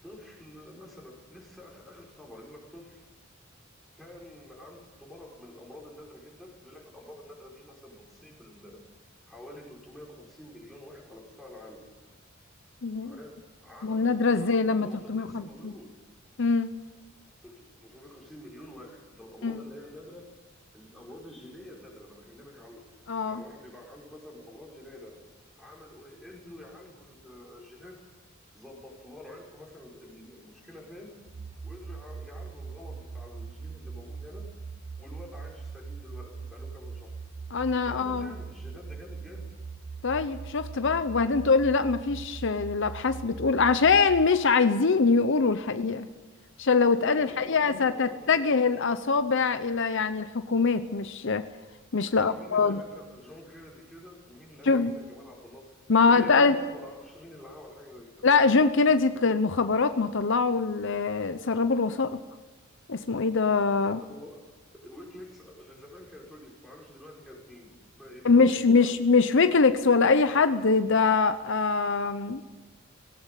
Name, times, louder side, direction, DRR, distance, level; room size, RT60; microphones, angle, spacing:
voice 1, 0.0-3.0 4.0-8.8 9.3-11.9 13.0-15.9 17.4-20.3 20.7-22.8 23.3-25.2 25.6-28.0 28.5-31.1 31.6-34.5 35.0-37.1 37.9-39.5 47.1-48.7 52.0-55.7 56.1-58.3 63.8-64.4 64.8-69.0, left 1 dB, ahead, -3 dB, 5.5 m, -48 dB
voice 2, 12.8-13.2 13.8-15.7 16.4-16.7 19.4-19.6 23.1-23.4 37.5-38.3 40.0-46.1 46.6-51.5 51.9-52.8 54.6-55.0 55.9-56.5 58.2-62.2 62.9-64.0 68.2-72.4, left 4 dB, 65° left, 11 dB, 0.8 m, -23 dB
sound 1, 31.3-44.3, right 5 dB, 85° right, 0.7 m, -41 dB
18.5 x 18.0 x 8.4 m, 1.2 s
head